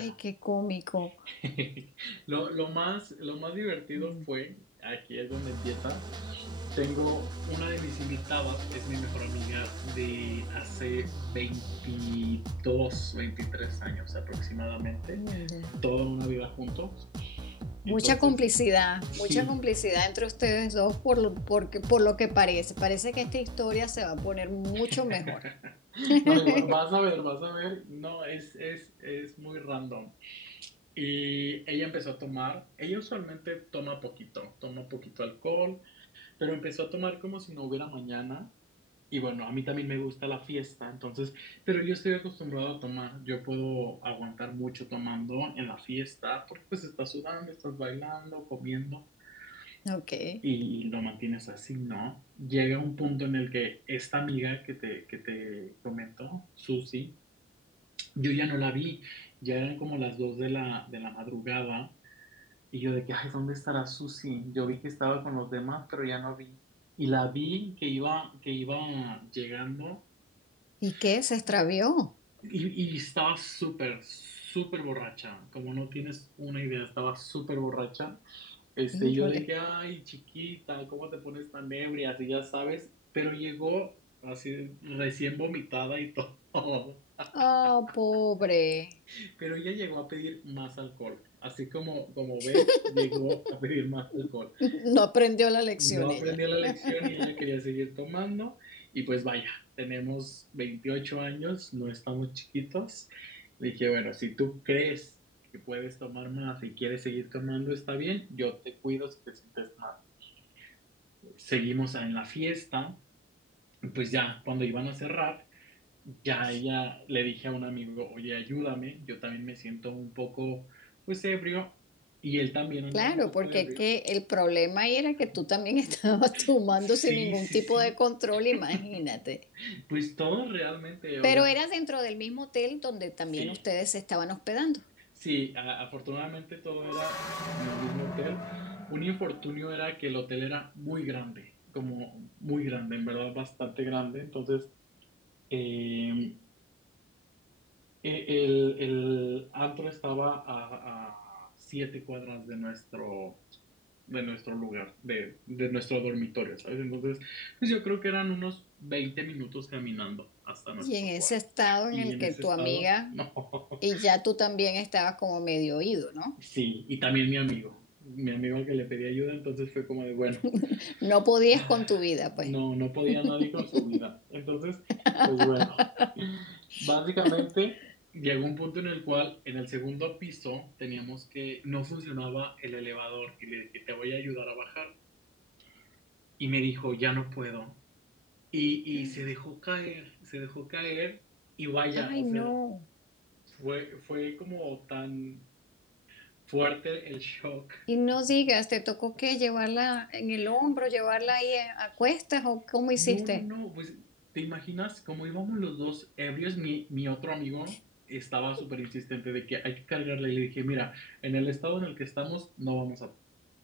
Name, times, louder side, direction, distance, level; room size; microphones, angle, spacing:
voice 1, 0.0-1.1 4.0-4.2 15.1-15.7 17.8-25.4 26.1-26.6 49.9-50.4 70.8-72.1 78.9-79.4 87.3-88.9 92.5-93.1 94.6-96.3 96.6-96.7 122.9-129.4 131.2-134.8 160.8-163.1 163.8-166.3 170.5-172.5 173.7-173.8 175.1-175.7 176.0-176.1 176.7-176.9 177.4-177.5 188.9-189.1 192.0-192.8 197.9-203.4, left 4 dB, 45° left, 0.5 m, -27 dB
voice 2, 1.3-6.5 6.8-15.5 15.8-16.9 17.2-17.6 17.9-18.3 19.1-19.6 24.7-30.7 31.0-38.5 39.1-49.8 50.4-57.1 58.0-61.9 62.3-62.4 62.7-66.6 67.0-70.0 70.8-71.1 71.5-71.6 72.4-82.8 83.1-83.9 84.2-87.3 89.1-92.6 92.9-94.6 95.8-105.1 105.5-108.5 108.8-109.1 109.5-109.9 110.2-110.3 110.6-110.7 111.4-113.0 113.8-115.7 116.0-121.7 122.2-123.8 126.3-126.5 127.0-127.9 128.5-129.2 129.5-131.4 133.3-133.6 135.2-144.6 145.5-146.4 148.0-153.3 154.1-160.9 161.2-161.3 161.6-162.9 163.1-163.3 163.5-163.6 163.9-164.1 166.4-170.4 171.0-171.1 171.5-171.9 172.3-174.8 175.2-175.8 176.2-177.7 178.1-184.9 186.4-187.7 188.5-191.2 191.6-192.5 193.6-195.4 196.1-197.8 200.3-200.6 203.0-204.0 204.3-207.8 208.1-213.1, right 1 dB, 50° right, 1.3 m, -34 dB
sound 1, 5.3-24.8, right 2 dB, 20° right, 0.4 m, -39 dB
sound 2, 136.8-139.8, left 1 dB, 15° left, 0.9 m, -38 dB
6.4 x 6.0 x 3.3 m
head